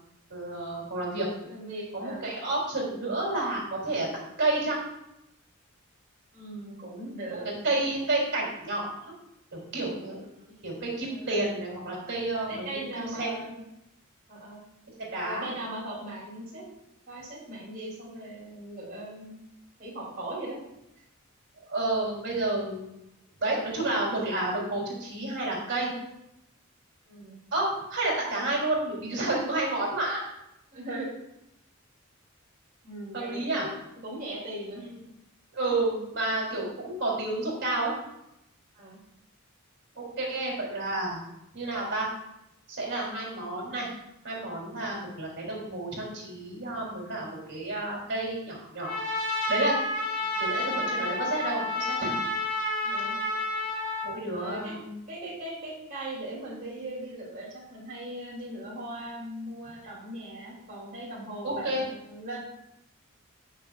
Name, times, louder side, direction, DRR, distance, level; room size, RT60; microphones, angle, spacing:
voice 1, 0.3-1.3 1.9-4.1 4.4-4.8 7.3-9.1 9.5-10.2 10.6-12.7 12.9-13.6 15.0-15.5 21.7-22.8 23.4-25.9 27.5-30.2 33.1-33.7 34.8-34.9 35.5-37.9 40.0-41.2 41.5-42.1 42.7-43.9 44.2-49.0 49.5-49.7 50.2-52.1 54.0-54.9 61.4-61.8, right 2 dB, 60° right, -3 dB, 3.5 m, -30 dB
voice 2, 1.4-2.3 6.3-7.4 10.3-10.5 11.1-11.5 12.3-13.5 14.3-14.6 15.2-16.7 17.1-19.4 19.8-20.6 27.1-27.4 30.7-31.1 32.8-33.7 34.0-34.8 38.7-39.0 52.8-53.2 54.3-54.7 55.1-62.4, right 1 dB, 40° right, -7 dB, 3.1 m, -39 dB
Trumpet, 48.8-54.1, left 2 dB, 40° left, 3.3 m, -30 dB
17.5 x 6.5 x 2.5 m, 0.83 s
head